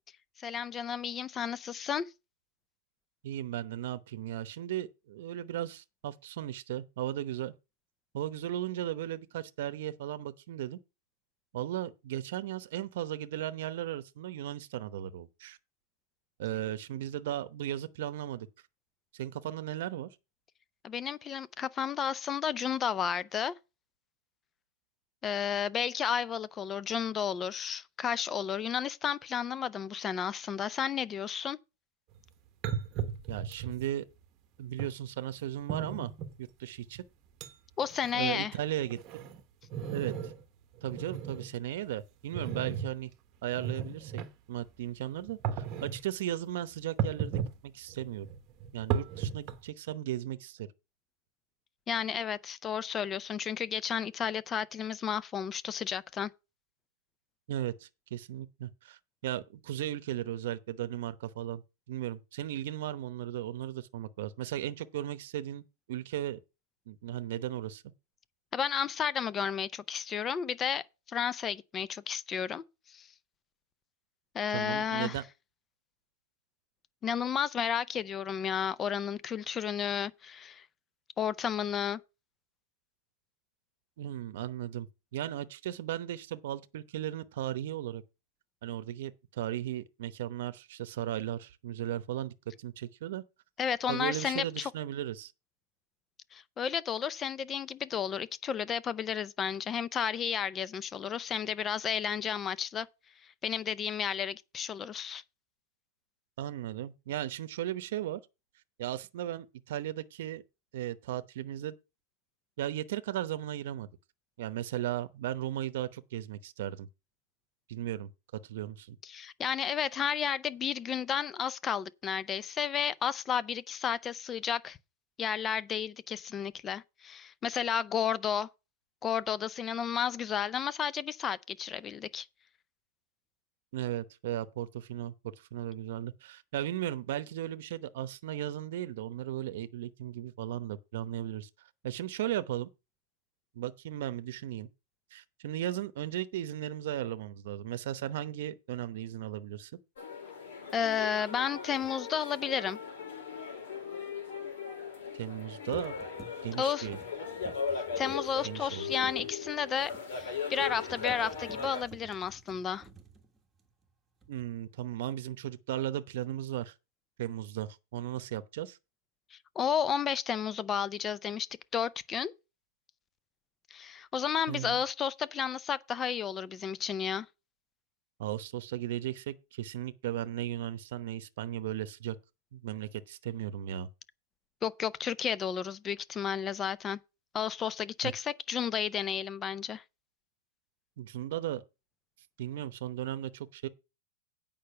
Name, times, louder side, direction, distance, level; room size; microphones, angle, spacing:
voice 1, 0.4-2.1 20.8-23.5 25.2-31.6 37.8-38.5 51.9-56.3 68.5-72.6 72.9-73.1 74.3-75.2 77.0-80.7 81.2-82.0 93.6-94.7 96.3-102.9 103.4-105.2 119.0-124.8 125.2-128.5 129.0-132.3 150.7-152.8 156.6-156.9 158.0-162.9 169.3-172.3 173.7-177.3 184.6-187.0 187.3-189.8, left 8 dB, 15° left, 0.4 m, -32 dB
voice 2, 3.2-7.5 8.1-10.8 11.5-15.6 16.4-18.5 19.1-20.1 33.3-34.0 34.6-36.1 36.4-37.0 38.1-39.2 39.9-40.3 40.8-43.1 43.4-44.1 44.5-48.3 48.7-50.7 57.5-61.6 61.9-66.4 66.9-67.8 74.5-75.2 84.0-88.0 88.6-92.3 92.6-93.2 93.9-95.3 106.4-108.2 108.8-110.4 110.7-111.7 112.6-113.9 114.4-116.9 117.7-118.1 118.4-119.0 133.7-141.5 141.8-142.7 143.5-144.7 145.1-149.7 155.2-155.9 156.4-157.0 158.4-158.9 164.3-166.7 167.2-168.8 174.5-174.8 178.2-182.2 182.5-183.9 188.0-188.1 191.0-191.6 192.4-193.7, right 12 dB, 60° right, 0.8 m, -36 dB
sound 1, 32.1-32.2 32.6-33.8 34.8-34.9 35.7-36.4 36.9-37.0 37.4-37.5 37.8-38.1 38.6-40.4 40.8-41.5 42.3-42.9 43.5-44.3 45.3-46.0 47.0-47.6 47.9-49.7, right 8 dB, 25° right, 1.1 m, -35 dB
sound 2, 150.0-161.8, left 6 dB, 85° left, 3.9 m, -38 dB
sound 3, 151.7-151.9 155.0-155.4 155.7-163.9 164.2-164.7, right 3 dB, 10° right, 1.4 m, -53 dB
8.7 x 5.4 x 6.7 m
supercardioid pair, 170°, 0 cm